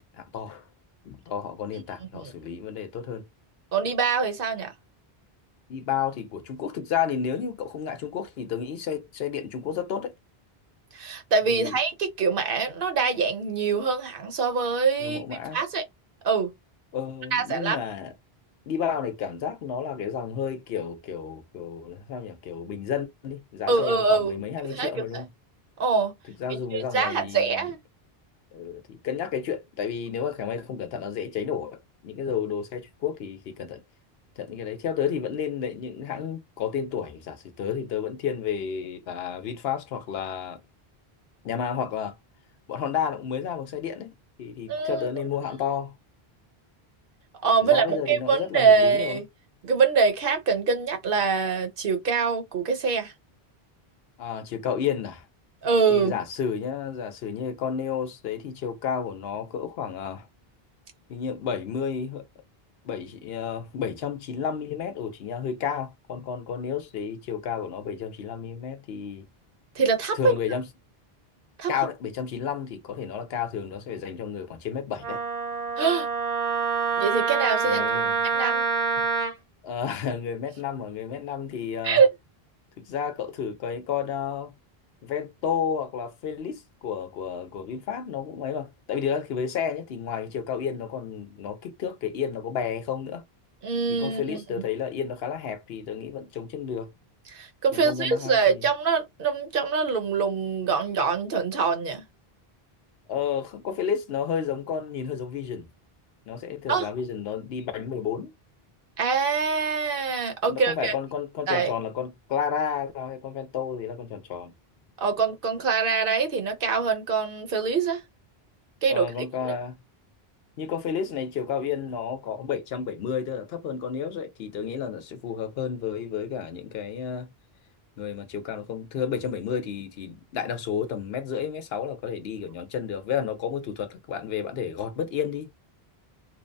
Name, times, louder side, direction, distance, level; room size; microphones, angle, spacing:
voice 1, 0.2-0.6 1.0-3.3 5.7-10.1 11.5-11.8 15.0-15.6 16.9-18.1 18.7-25.3 26.4-27.7 28.5-33.8 34.4-40.6 41.4-42.1 42.7-44.1 44.4-45.9 47.6-49.2 54.2-55.3 55.9-60.3 61.1-62.3 62.8-69.3 70.1-70.7 71.7-75.2 77.6-78.2 79.0-79.1 79.6-82.0 82.8-84.5 85.0-93.2 93.9-96.9 97.7-98.6 103.1-105.7 106.3-108.3 110.5-114.5 118.9-119.8 120.6-127.3 128.0-135.5, left 7 dB, 80° left, 0.8 m, -31 dB
voice 2, 3.7-4.7 10.9-15.2 15.5-15.8 16.2-16.5 17.3-17.8 23.7-25.2 25.8-26.1 26.5-27.8 44.7-45.1 47.4-49.2 49.6-53.1 55.6-56.2 69.8-70.3 71.6-71.7 75.8-76.1 77.0-78.6 81.8-82.1 93.6-94.4 97.3-102.0 106.7-106.9 109.0-110.9 111.5-111.7 115.0-118.0 118.8-119.1 119.4-119.5, right 5 dB, 60° right, 0.9 m, -24 dB
Wind instrument woodwind instrument, 75.0-79.3, right 5 dB, 80° right, 1.2 m, -26 dB
2.8 x 2.1 x 2.6 m
omnidirectional pair, 1.0 m